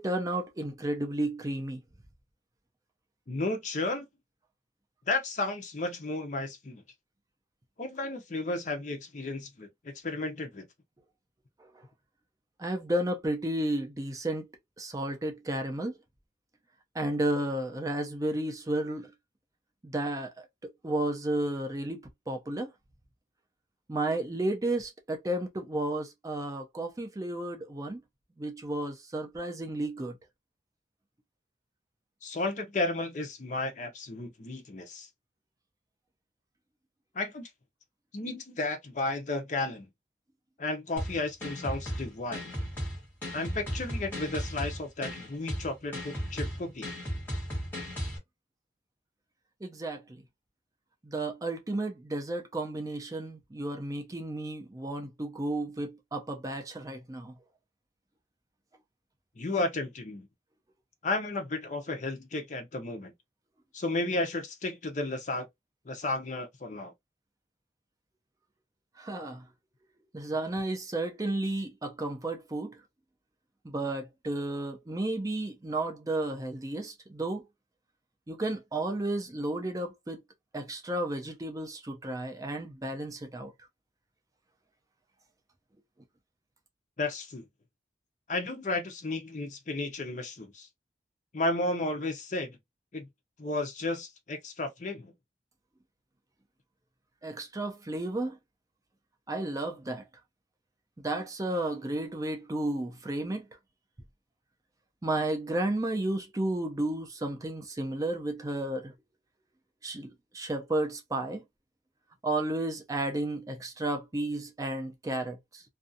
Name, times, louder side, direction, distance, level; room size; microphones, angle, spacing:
voice 1, 0.0-1.8 12.6-14.5 14.8-15.9 16.9-19.1 19.8-22.0 22.3-22.7 23.9-28.0 28.4-30.2 49.6-50.2 51.0-57.3 69.0-69.4 70.1-72.8 73.6-77.5 78.3-80.2 80.5-83.5 97.2-98.4 99.3-100.1 101.0-103.5 105.0-108.9 109.8-111.4 112.2-115.6, right 1 dB, 20° right, 0.4 m, -32 dB
voice 2, 3.3-4.1 5.1-6.8 7.8-10.7 32.2-35.1 37.1-37.5 38.1-39.9 40.6-42.5 43.3-46.9 59.4-60.3 61.0-63.1 63.7-65.5 65.9-66.9 87.0-87.5 88.3-90.7 91.3-92.5 92.9-93.1 93.4-95.1, left 2 dB, 40° left, 0.6 m, -33 dB
sound 1, 41.0-48.2, equal, 10° left, 1.4 m, -35 dB
2.5 x 2.3 x 2.5 m
head